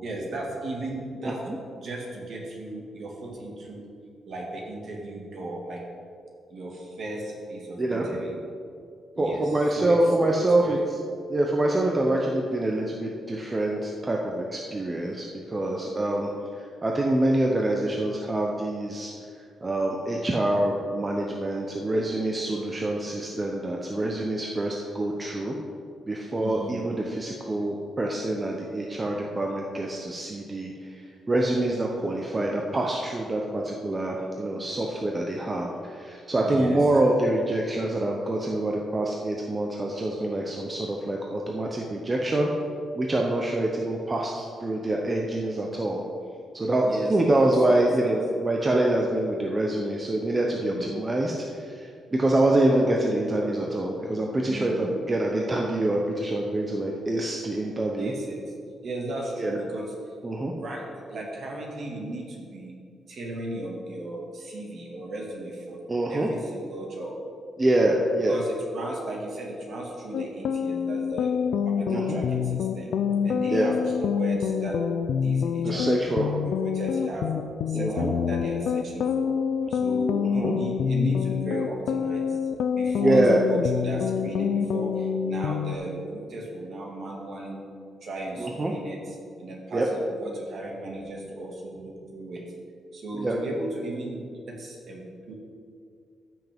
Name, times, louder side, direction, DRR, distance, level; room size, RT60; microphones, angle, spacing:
voice 1, 0.0-1.4 1.8-3.8 4.3-5.8 6.5-8.4 9.2-10.0 10.4-10.8 26.3-26.9 36.4-36.8 46.8-48.1 50.7-50.8 54.5-54.9 58.0-58.4 58.8-59.9 60.6-62.8 63.1-65.8 66.1-67.1 68.3-71.3 71.6-72.9 73.2-74.8 75.2-77.3 77.7-79.3 79.7-82.4 82.7-87.6 88.0-92.4 92.9-95.3, right 2 dB, 50° right, -1 dB, 1.8 m, -36 dB
voice 2, 1.2-1.6 7.8-8.1 9.2-10.8 11.3-16.3 16.8-19.1 19.6-25.5 26.1-30.7 31.3-42.5 42.9-46.0 46.5-58.1 59.4-59.6 60.2-60.5 65.9-66.3 67.6-68.4 71.9-72.2 73.5-73.7 75.6-76.3 77.7-78.1 80.2-80.6 83.0-83.4 88.4-88.7 89.7-89.9 93.2-93.4, right 1 dB, 20° right, 0 dB, 0.6 m, -25 dB
sound 1, 70.1-85.8, left 7 dB, 75° left, 0.4 m, -26 dB
14.5 x 6.0 x 3.5 m, 2.3 s
cardioid pair, 160°, 0 cm